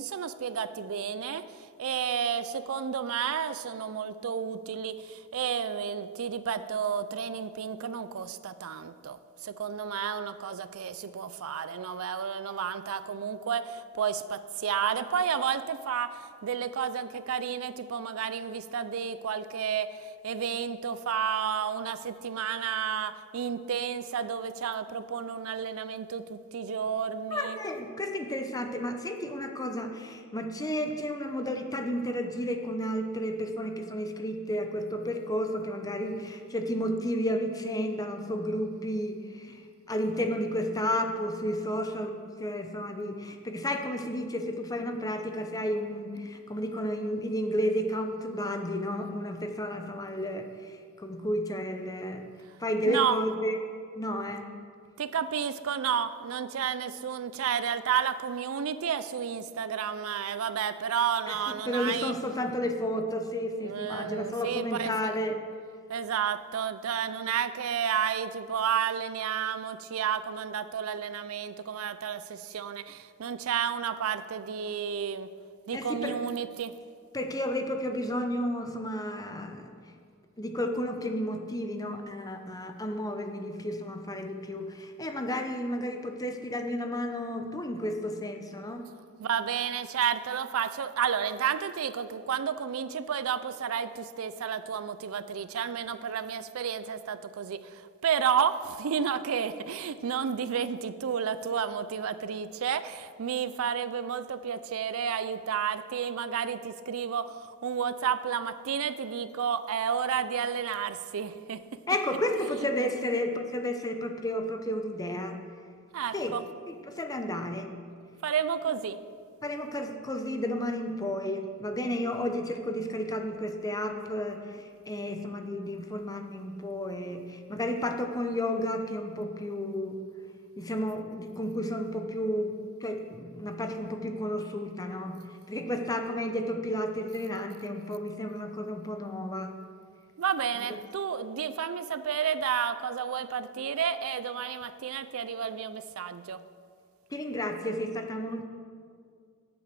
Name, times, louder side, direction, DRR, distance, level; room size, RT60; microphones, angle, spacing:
voice 1, 0.0-27.6 52.9-53.2 55.0-62.1 63.6-64.9 65.9-75.3 75.7-76.7 89.2-111.8 112.8-113.1 115.9-116.4 118.2-119.0 140.2-146.4, right 7 dB, 65° right, 13 dB, 0.4 m, -31 dB
voice 2, 27.3-52.2 52.6-53.6 54.0-54.5 61.3-61.4 61.7-65.4 75.7-76.2 77.1-79.8 80.4-88.8 111.9-115.4 116.1-116.4 116.9-117.7 119.4-130.0 130.6-139.5 147.1-148.5, equal, 15° left, 6 dB, 0.8 m, -32 dB
8.6 x 8.1 x 6.7 m, 2.1 s
head